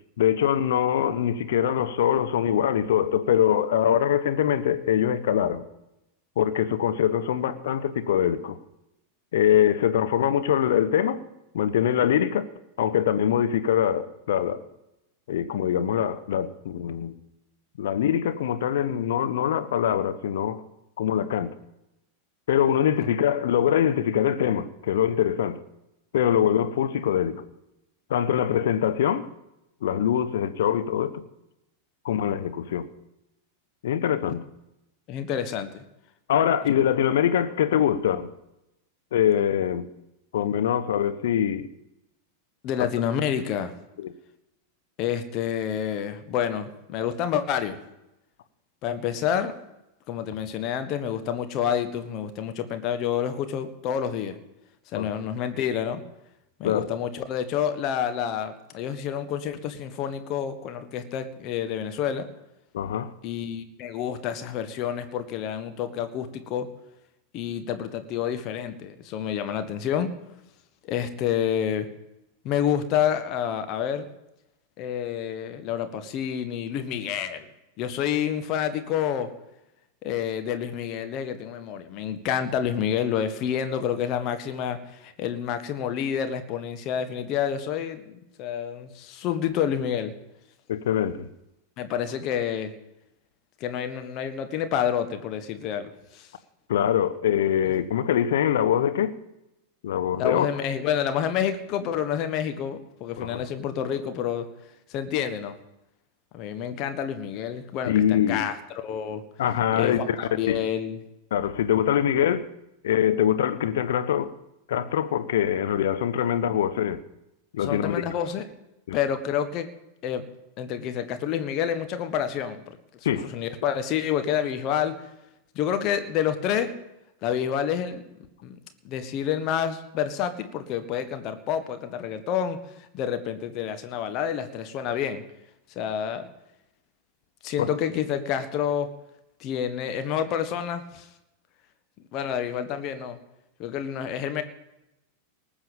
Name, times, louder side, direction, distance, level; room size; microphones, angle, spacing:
voice 1, 0.2-5.6 6.4-8.6 9.3-11.2 11.5-12.5 12.8-14.6 15.3-17.1 17.8-20.6 21.0-21.6 22.5-25.6 26.1-27.4 28.1-29.3 29.8-31.2 32.0-32.9 33.8-34.4 36.3-38.3 39.1-39.9 40.3-41.7 42.8-42.9 44.0-44.1 54.9-55.1 56.6-56.9 62.7-63.1 90.7-91.3 96.7-99.1 99.8-100.5 103.2-103.4 107.9-108.5 109.4-110.6 111.3-112.5 112.8-114.3 114.7-117.0 117.5-118.0 118.9-119.0 123.0-123.3 137.6-137.7, left 10 dB, 60° left, 0.9 m, -23 dB
voice 2, 35.1-35.8 42.6-43.7 45.0-47.8 48.8-49.6 50.1-54.4 54.9-56.0 56.6-62.3 63.2-66.7 67.3-70.1 70.9-71.9 72.4-74.1 74.8-77.5 77.8-79.3 80.0-88.0 88.4-90.1 91.8-92.7 93.6-96.3 100.2-104.5 104.9-105.6 106.3-109.2 109.7-111.0 117.6-118.4 118.9-119.7 120.0-120.2 120.6-122.8 123.2-125.0 125.5-126.7 127.2-128.0 128.4-128.6 128.8-135.2 135.7-136.3 137.4-138.9 139.4-141.1 142.1-143.2 143.6-144.4, left 9 dB, 40° left, 1.3 m, -28 dB
19.0 x 7.1 x 7.2 m
figure-of-eight pair, 90°, 0 cm